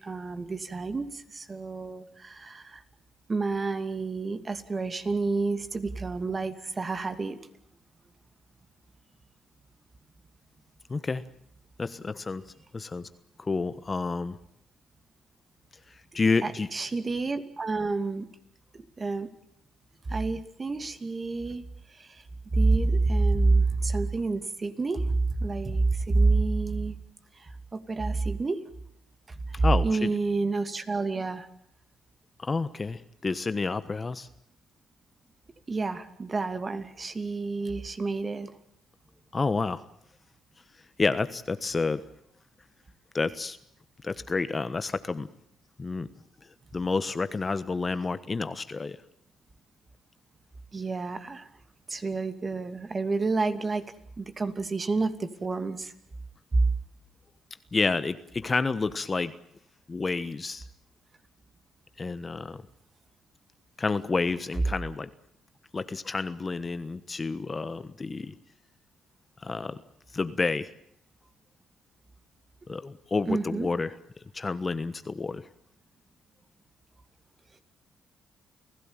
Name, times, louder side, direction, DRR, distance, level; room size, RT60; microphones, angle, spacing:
voice 1, 0.0-2.8 3.3-7.4 16.4-18.3 18.7-19.3 20.1-22.2 22.5-27.0 27.3-28.6 29.3-31.5 35.7-38.6 50.7-51.5 51.9-53.8 54.2-55.9 56.5-56.7 73.3-73.7, right 3 dB, 30° right, 10 dB, 2.7 m, -28 dB
voice 2, 10.9-11.2 11.8-12.4 12.7-13.1 13.4-14.4 15.9-16.7 29.6-30.1 32.4-34.3 39.3-39.8 41.0-42.0 43.1-43.6 44.0-45.3 45.8-46.1 46.7-49.0 57.7-59.3 59.9-60.6 62.0-62.6 63.8-65.1 65.7-68.3 69.4-69.8 70.1-70.7 72.7-73.9 74.3-75.4, left 4 dB, 30° left, 13 dB, 1.3 m, -29 dB
30.0 x 16.5 x 8.9 m, 0.71 s
cardioid pair, 90°, 0 cm